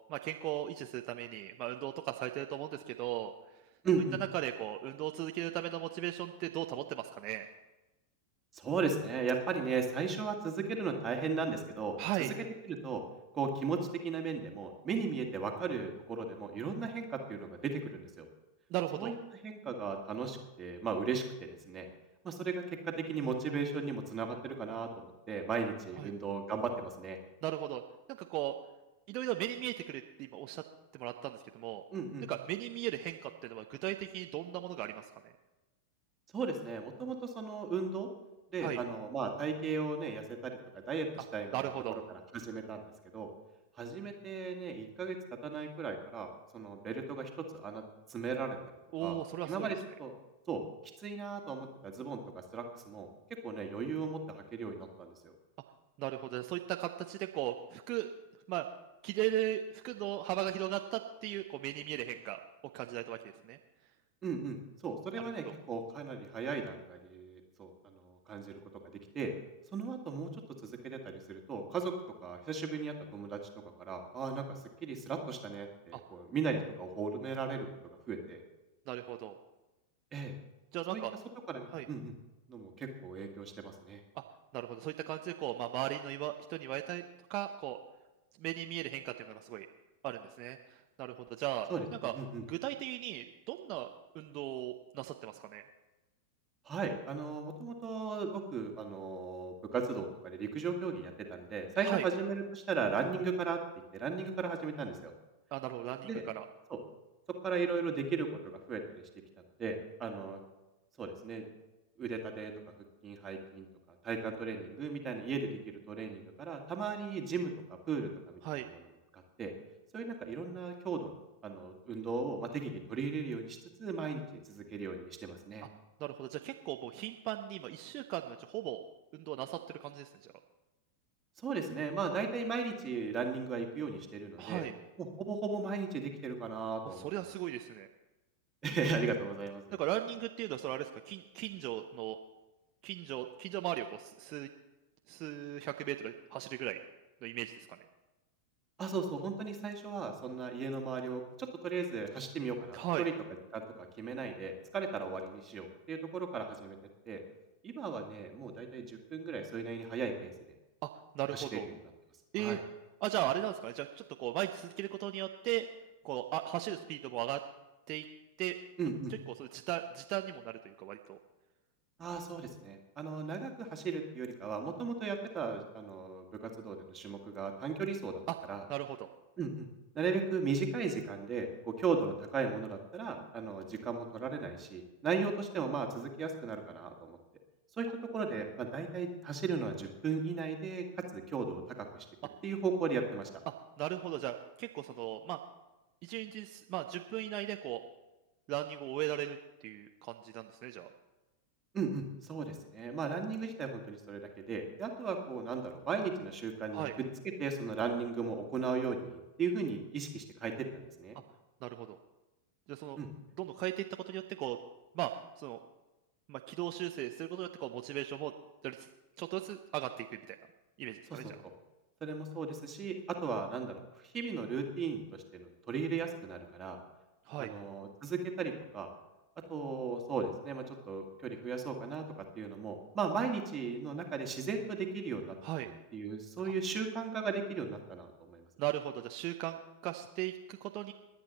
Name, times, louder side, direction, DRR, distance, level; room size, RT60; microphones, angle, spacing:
voice 1, 0.1-3.3 4.3-7.5 12.0-12.3 18.7-19.1 26.0-26.1 27.4-27.8 28.2-28.5 29.1-30.6 30.9-31.8 32.3-35.1 38.6-38.8 41.5-42.0 48.9-49.7 56.0-58.1 58.5-58.6 59.0-62.4 62.7-63.2 63.4-63.6 65.5-65.6 75.9-76.0 78.9-79.4 80.7-81.1 81.7-81.9 84.1-84.2 84.5-87.0 87.3-87.8 88.4-89.7 90.0-91.7 92.0-92.1 92.5-93.9 94.1-95.6 101.8-102.0 105.5-106.4 118.4-118.7 126.0-128.8 129.1-130.1 134.4-134.7 136.8-137.9 139.7-142.2 142.8-144.5 145.1-146.8 147.2-147.8 152.7-153.1 160.8-160.9 161.1-161.7 162.3-162.6 163.0-165.7 166.0-167.4 167.9-168.1 168.4-168.6 169.4-171.2 178.3-178.4 178.7-179.1 193.8-195.4 196.0-197.8 198.5-199.4 199.6-200.9 206.7-206.9 211.6-212.0 212.7-213.0 213.4-214.6 214.9-215.1 215.4-215.6 216.3-218.3 218.6-218.9 219.2-220.4 220.8-221.4 227.3-227.5 235.4-235.7 236.4-236.5 238.6-240.9, right 15 dB, 40° right, 4 dB, 0.8 m, -37 dB
voice 2, 3.8-4.2 8.5-12.3 12.6-13.0 13.3-18.3 18.9-19.1 19.4-21.9 22.2-27.2 31.9-32.3 36.3-38.1 38.5-41.7 42.1-42.8 43.1-43.3 43.8-45.2 45.4-46.3 46.5-47.8 48.1-48.6 49.0-49.2 49.5-50.1 50.5-50.6 51.0-52.2 52.5-53.1 53.4-55.3 64.2-64.6 64.8-68.5 69.1-69.3 69.7-70.3 70.6-71.9 72.2-73.4 73.8-77.7 78.1-78.4 80.1-80.3 80.9-81.0 81.5-82.1 82.5-84.0 91.7-91.9 92.1-92.4 96.7-103.6 103.9-105.1 106.0-106.2 106.7-106.8 107.4-108.3 108.5-109.0 109.6-110.4 111.0-111.4 112.0-112.5 113.0-113.7 114.0-115.6 115.9-117.5 117.9-118.4 119.1-119.5 119.9-121.2 121.4-124.2 124.5-125.7 131.4-134.6 135.0-137.1 138.6-139.8 148.8-153.1 153.5-156.8 157.1-157.2 157.6-160.3 161.3-161.7 162.4-162.6 168.8-169.1 172.0-178.2 178.5-178.6 179.4-179.7 179.9-187.2 187.8-187.9 188.1-190.8 191.1-192.1 192.4-193.3 201.7-206.9 207.4-211.2 213.0-213.1 221.1-221.2 222.0-225.0 225.3-226.8 227.4-228.9 229.5-232.0 232.4-235.4 235.9-238.4, right 5 dB, 25° right, 2 dB, 1.9 m, -36 dB
21.5 x 8.7 x 4.1 m, 1.0 s
figure-of-eight pair, 90°, 0 cm